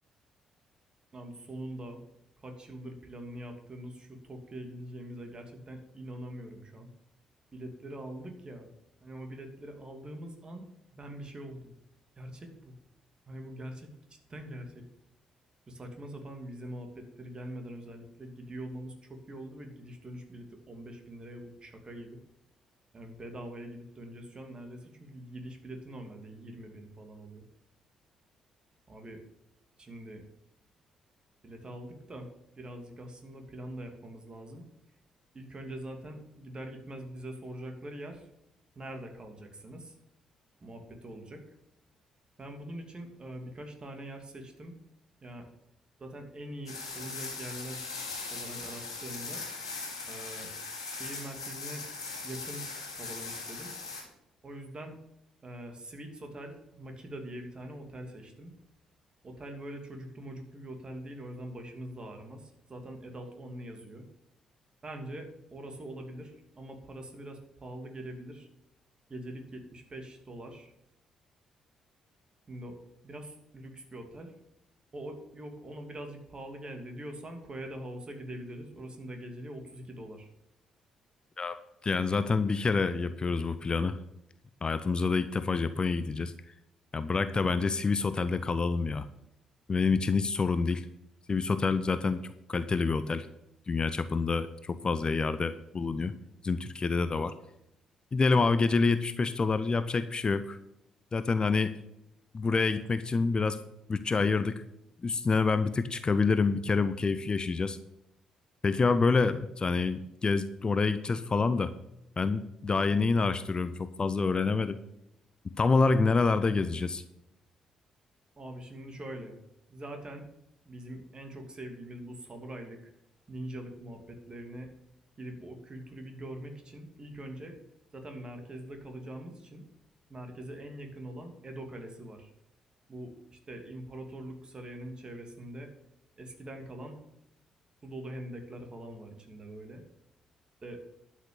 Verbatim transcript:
Abi sonunda kaç yıldır planını yaptığımız şu Tokyo'ya gideceğimize gerçekten inanamıyorum şu an. Biletleri aldık ya. Hani o biletleri aldığımız an ben bir şey oldum. Gerçek bu. Hani bu gerçek, cidden gerçek. Şu saçma sapan vize muhabbetleri gelmeden özellikle gidiyor olmamız çok iyi oldu ve gidiş dönüş bileti on beş bin liraya bu şaka gibi. Yani bedavaya gidip döneceğiz şu an neredeyse çünkü gidiş bileti normalde yirmi bin falan oluyor. Abi şimdi bileti aldık da birazcık aslında plan da yapmamız lazım. İlk önce zaten gider gitmez bize soracakları yer nerede kalacaksınız muhabbeti olacak. Ben bunun için e, birkaç tane yer seçtim. Ya zaten en iyi kalacak yerler olarak araştırdığımda e, şehir merkezine yakın kalalım istedim. O yüzden e, Sweets Hotel Makida diye bir tane otel seçtim. Otel böyle çocuklu mocuklu bir otel değil, o yüzden başımız da ağrımaz. Zaten adult only yazıyor. Bence orası olabilir ama parası biraz pahalı gelebilir. Gecelik yetmiş beş dolar. Şimdi biraz lüks bir otel. O yok, onu birazcık pahalı geldi diyorsan Koyada House'a gidebiliriz. Orasının da geceliği otuz iki dolar. Yani zaten bir kere yapıyoruz bu planı. Hayatımızda da ilk defa Japonya'ya gideceğiz. Ya bırak da bence Swiss Otel'de kalalım ya. Benim için hiç sorun değil. Swiss Otel zaten çok kaliteli bir otel. Dünya çapında çok fazla yerde bulunuyor. Bizim Türkiye'de de, de var. Gidelim abi, geceliği yetmiş beş dolar, yapacak bir şey yok. Zaten hani buraya gitmek için biraz bütçe ayırdık. Üstüne ben bir tık çıkabilirim. Bir kere bu keyfi yaşayacağız. Peki abi böyle hani gez, oraya gideceğiz falan da ben daha yeni yeni araştırıyorum. Çok fazla öğrenemedim. Tam olarak nerelerde gezeceğiz? Abi şimdi şöyle. Zaten bizim en çok sevdiğimiz bu samuraylık, ninjalık muhabbetlerine gidip o kültürü bir görmek için ilk önce zaten merkezde kalacağımız için merkeze en yakın olan Edo Kalesi var. Bu işte İmparatorluk Sarayı'nın çevresinde eskiden kalan su dolu hendekler falan var içinde böyle. İşte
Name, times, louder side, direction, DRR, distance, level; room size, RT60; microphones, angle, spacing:
voice 1, 1.1-2.0 2.4-6.9 7.5-8.7 9.0-10.6 10.9-11.8 12.2-12.7 13.3-13.9 14.3-14.8 15.7-22.2 22.9-27.4 28.9-29.2 29.8-30.2 31.4-32.3 32.6-34.6 35.3-38.3 38.7-39.9 40.6-41.4 42.4-44.7 45.2-45.5 46.0-47.9 48.3-49.4 50.1-50.5 50.9-51.8 52.2-52.6 52.9-53.7 54.4-55.0 55.4-58.5 59.2-64.0 64.8-68.5 69.1-70.7 72.5-72.8 73.0-74.3 74.9-80.3 118.4-119.3 119.7-120.3 120.6-122.8 123.3-124.7 125.2-127.6 127.9-129.6 130.1-132.3 132.9-135.7 136.2-137.0 137.8-139.8 140.6-140.8, right 1 dB, 35° right, 4 dB, 2.7 m, -43 dB
sound 1, 46.7-54.0, left 4 dB, 80° left, 1.8 m, -40 dB
voice 2, 81.4-84.0 84.6-86.3 86.9-89.1 89.7-90.9 91.3-92.2 92.5-93.3 93.7-96.1 96.4-97.3 98.1-100.6 101.1-101.7 102.3-103.6 103.9-104.6 105.0-107.8 108.6-111.7 112.2-114.8 115.6-117.0, left 4 dB, 30° left, 13 dB, 0.7 m, -27 dB
12.0 x 6.4 x 7.0 m, 0.84 s
figure-of-eight pair, 40°, 3 cm